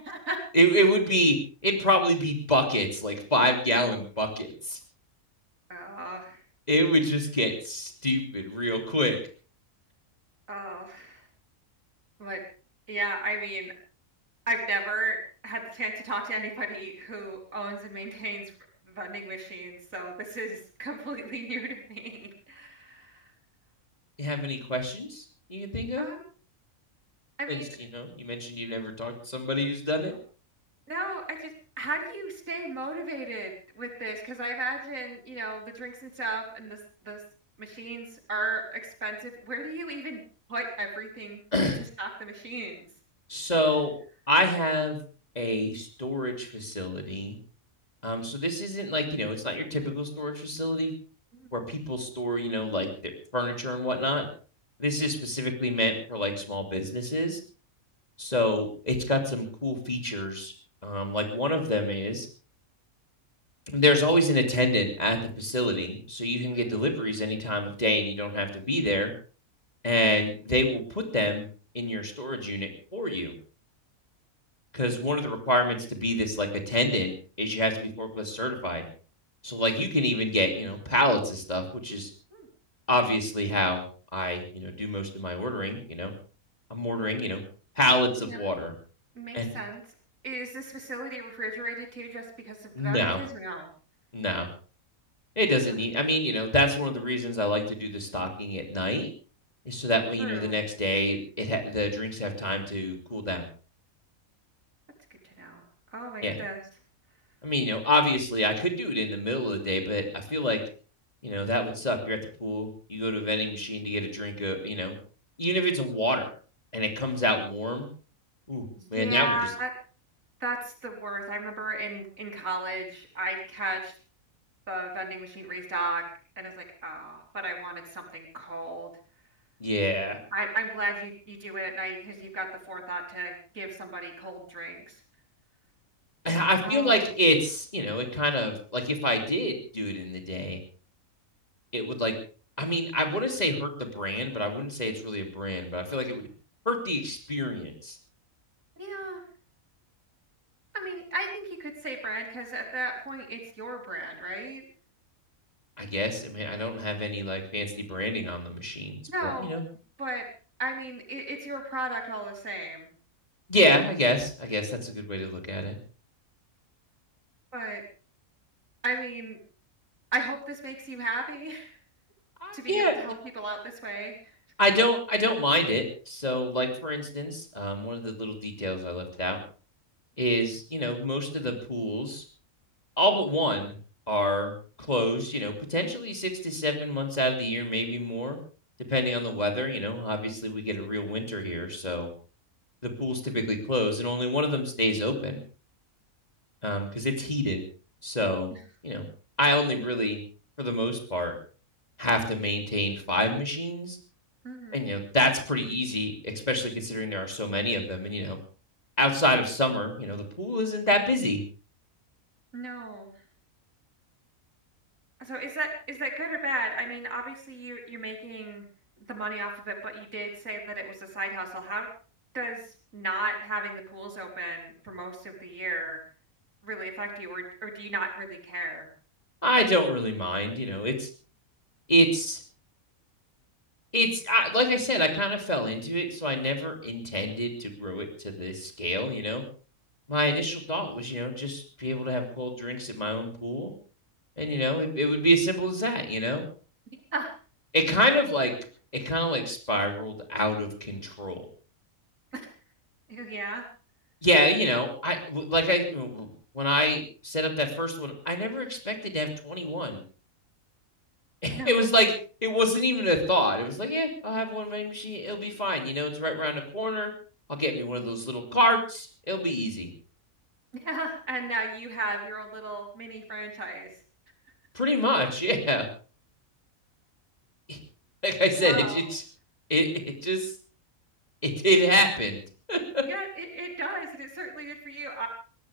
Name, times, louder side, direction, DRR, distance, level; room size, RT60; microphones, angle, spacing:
voice 1, 0.0-0.4 5.7-6.4 10.5-11.2 12.2-12.4 12.9-13.7 14.5-15.2 15.4-18.5 18.8-23.2 26.0-26.2 27.4-27.7 30.9-31.5 31.8-36.8 37.0-37.2 37.6-40.2 40.5-41.4 42.0-42.8 51.4-51.5 66.5-66.8 82.3-82.5 88.2-88.4 89.1-89.8 90.2-93.7 100.2-100.6 105.2-105.6 105.9-106.6 118.8-119.7 120.4-123.9 124.7-126.0 126.4-128.9 130.3-134.9 136.6-137.0 148.8-149.2 150.7-154.7 159.1-159.6 160.0-160.2 160.6-162.9 167.5-167.8 168.8-169.4 170.1-171.8 172.5-174.3 189.0-189.3 198.5-198.6 204.4-204.9 212.5-213.1 215.2-218.6 219.1-221.9 222.3-222.6 222.9-226.0 226.6-228.9 247.1-247.3 252.3-252.5 253.1-253.7 261.5-261.9 270.8-273.9 278.6-279.0 283.1-285.3, right 2 dB, 65° right, 2 dB, 4.8 m, -34 dB
voice 2, 0.5-1.4 1.6-4.8 6.7-9.2 24.2-26.1 27.5-27.6 27.9-30.1 41.5-41.8 43.3-43.9 44.3-45.0 45.3-47.4 48.0-50.9 51.5-52.9 53.3-54.3 54.8-57.4 58.2-60.5 60.8-62.3 63.7-69.1 69.8-71.5 71.7-73.3 74.7-78.8 79.4-82.1 82.9-83.8 84.1-86.1 86.7-87.4 87.8-88.7 89.3-89.5 92.7-93.2 94.1-94.5 95.4-99.1 99.6-103.5 106.2-106.4 107.4-110.6 111.2-115.0 115.4-116.3 116.7-117.9 118.5-119.3 129.6-130.2 136.2-140.6 141.7-142.1 142.6-146.3 146.6-148.0 155.8-159.6 163.5-165.8 172.4-173.1 174.6-179.4 180.2-182.2 183.0-183.7 184.1-188.4 188.9-192.1 192.8-195.4 196.6-197.6 198.0-198.5 198.8-199.0 199.4-200.2 200.6-201.3 202.0-204.0 204.7-208.4 209.0-211.4 229.4-231.1 231.9-232.4 233.9-239.4 240.1-243.7 244.4-246.4 247.7-248.5 248.9-251.4 254.2-260.0 261.4-262.1 262.4-267.1 267.5-269.9 274.7-275.9 277.7-277.8 278.2-279.2 279.7-279.9 280.2-280.5 281.4-282.4 282.7-283.0, left 1 dB, 30° left, 4 dB, 3.0 m, -27 dB
22.5 x 17.5 x 3.6 m, 0.37 s
omnidirectional pair, 1.5 m